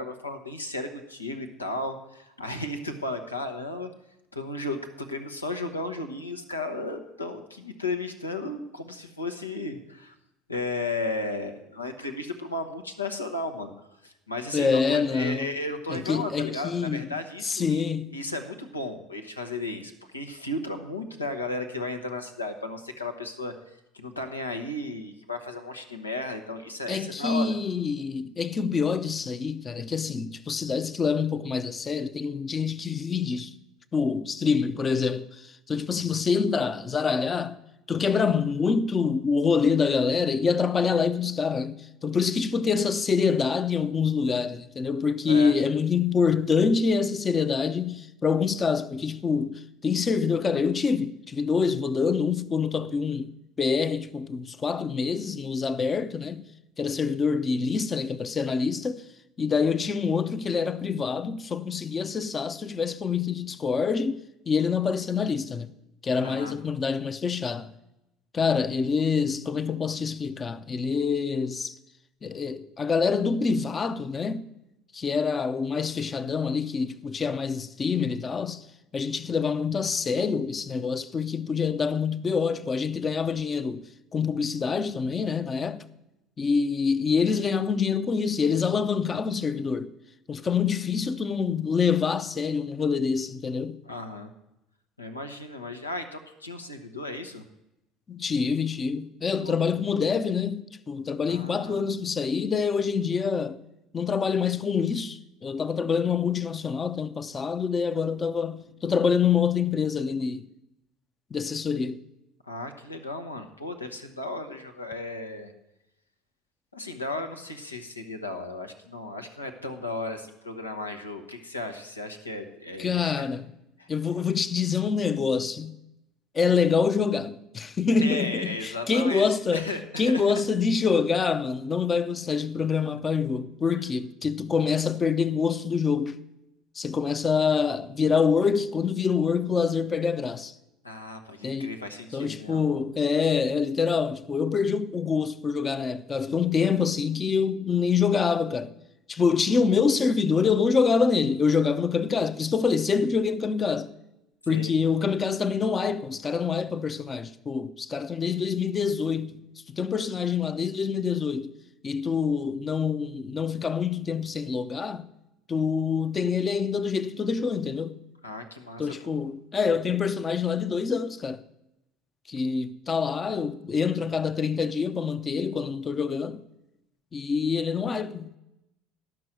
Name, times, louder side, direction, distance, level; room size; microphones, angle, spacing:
voice 1, 0.0-3.9 4.3-10.2 10.5-13.7 14.0-17.8 18.1-23.5 23.9-27.5 45.2-45.5 66.2-66.5 93.8-94.3 95.0-97.4 99.4-99.6 101.3-101.8 112.5-115.5 116.7-123.3 123.8-123.9 128.0-129.3 129.5-130.4 140.8-142.6 154.5-154.7 168.2-169.1, left 2 dB, 85° left, 0.9 m, -34 dB
voice 2, 14.5-15.5 15.9-17.2 17.4-18.3 26.9-33.5 33.9-37.6 37.9-56.5 56.8-59.0 59.4-64.2 64.5-65.7 66.0-67.7 68.3-71.7 72.2-74.5 74.9-78.6 78.9-83.9 84.1-85.8 86.4-89.9 90.3-93.8 98.1-103.6 103.9-110.5 111.3-112.0 122.8-123.5 123.9-125.8 126.3-129.7 130.0-136.2 136.8-140.5 141.4-141.7 142.1-148.7 149.1-153.9 154.5-161.5 161.8-165.1 165.5-168.0 168.8-171.4 172.3-176.4 177.1-178.4, left 5 dB, 30° left, 0.7 m, -26 dB
12.0 x 6.1 x 7.8 m
figure-of-eight pair, 65°, 0 cm